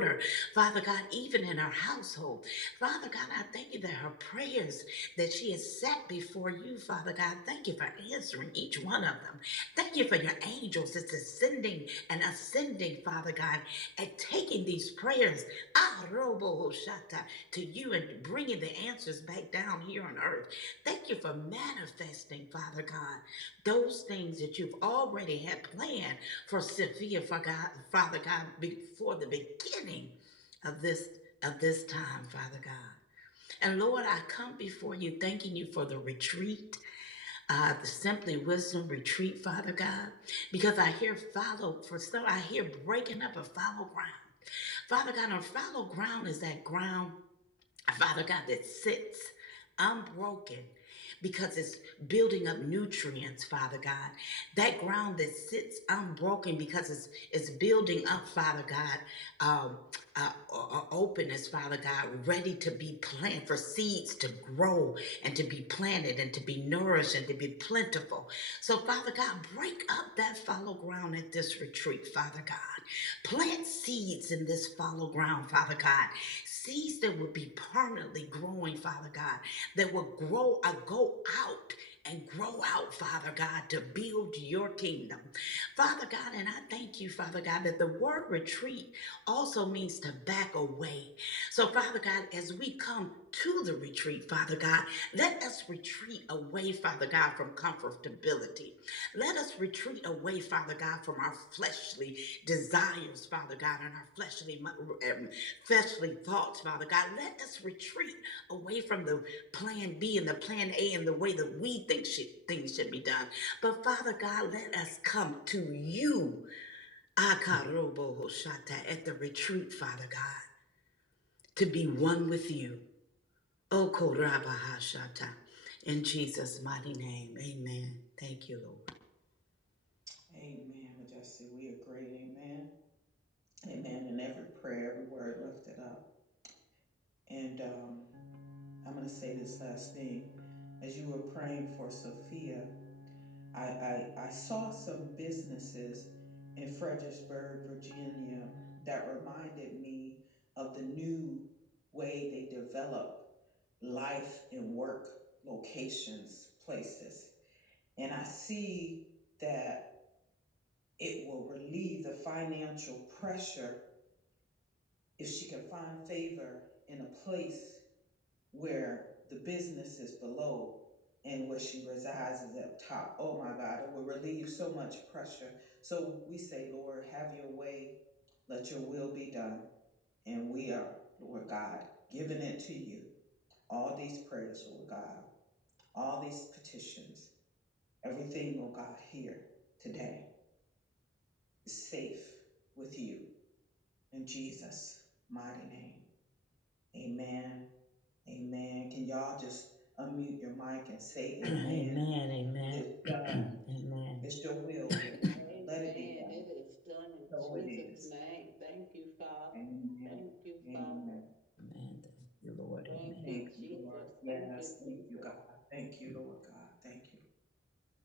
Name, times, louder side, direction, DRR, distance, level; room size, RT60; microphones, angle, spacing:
voice 1, 0.0-30.3 30.6-31.1 31.4-47.1 47.8-120.5 121.6-122.8 123.7-128.8 201.4-204.2 204.9-205.4 211.6-212.0 212.4-213.1 216.1-216.2, left 3 dB, 50° left, 3 dB, 1.4 m, -35 dB
voice 2, 130.1-132.7 133.6-136.0 136.4-136.5 137.3-138.1 138.8-140.3 140.8-142.7 143.5-146.1 146.6-150.1 150.6-151.4 151.9-153.1 153.8-155.1 155.4-158.9 159.4-159.8 161.0-163.8 165.2-166.6 166.9-167.8 168.5-170.7 171.2-177.9 178.5-179.7 180.2-180.9 181.2-183.0 183.7-185.3 185.9-187.3 188.0-189.4 189.8-190.2 191.6-192.4 192.8-193.2 194.1-195.0 195.3-196.0 196.9-197.6 198.3-199.6 200.0-202.1 202.6-203.5 204.2-205.2 205.6-206.4 207.3-207.8 209.5-210.2 210.6-211.2 213.2-217.2, equal, 20° right, -4 dB, 7.3 m, -43 dB
sound 1, 138.1-148.8, left 1 dB, 80° right, 2.0 m, -52 dB
voice 3, 204.9-209.7 210.0-211.3 212.9-215.3, right 1 dB, 45° right, 0 dB, 2.5 m, -48 dB
29.0 x 13.0 x 2.8 m, 0.86 s
head